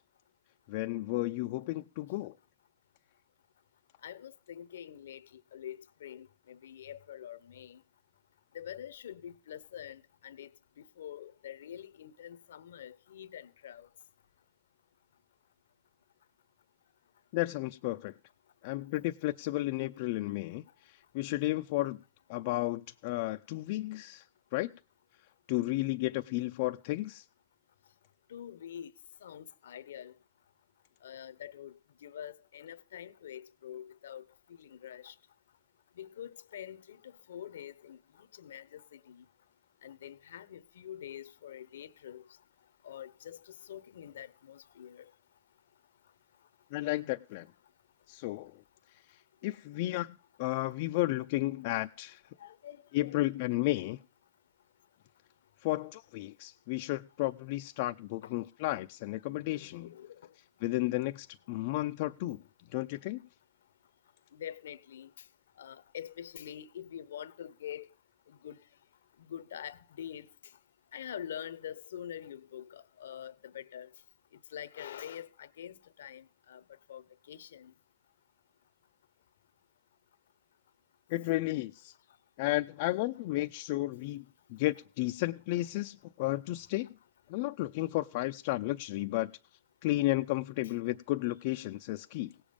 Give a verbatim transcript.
When were you hoping to go? I was thinking late, late spring, maybe April or May. The weather should be pleasant and it's before the really intense summer heat and crowds. That sounds perfect. I'm pretty flexible in April and May. We should aim for about uh, two weeks, right? To really get a feel for things. Two weeks sounds ideal. Uh, that would give us enough time to explore without feeling rushed. We could spend three to four days in each major city and then have a few days for a day trips or just soaking in the atmosphere. I like that plan. So, if we are uh, we were looking at April and May for two weeks, we should probably start booking flights and accommodation within the next month or two, don't you think? Definitely, uh, especially if we want to get good good ti- deals. I have learned the sooner you book, uh, the better. It's like a race against time, uh, but for vacation. It really is. And I want to make sure we get decent places uh, to stay. I'm not looking for five star luxury, but clean and comfortable with good locations is key.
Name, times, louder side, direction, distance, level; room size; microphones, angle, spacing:
voice 1, 0.7-2.3 17.3-18.1 18.6-22.0 22.3-24.2 24.5-24.7 25.5-27.2 46.7-47.5 48.1-48.6 49.4-52.2 52.9-54.0 55.6-59.9 60.6-62.4 62.7-63.2 81.1-81.9 82.4-84.2 84.5-86.9 87.3-89.3 89.8-92.3, left 18 dB, 55° left, 0.5 m, -33 dB
voice 2, 4.0-7.8 8.5-10.5 10.8-13.9 28.3-28.9 29.2-30.1 31.0-31.7 32.0-34.2 34.6-35.1 36.0-39.2 39.8-42.3 42.8-45.1 52.4-53.3 58.2-58.3 59.5-60.2 64.3-65.1 65.6-67.9 68.3-68.6 69.3-70.3 70.9-73.9 74.5-76.6 76.9-77.7 90.6-90.7, left 10 dB, 80° left, 0.9 m, -45 dB
17.0 x 7.2 x 5.2 m
hypercardioid pair, 125°, 0 cm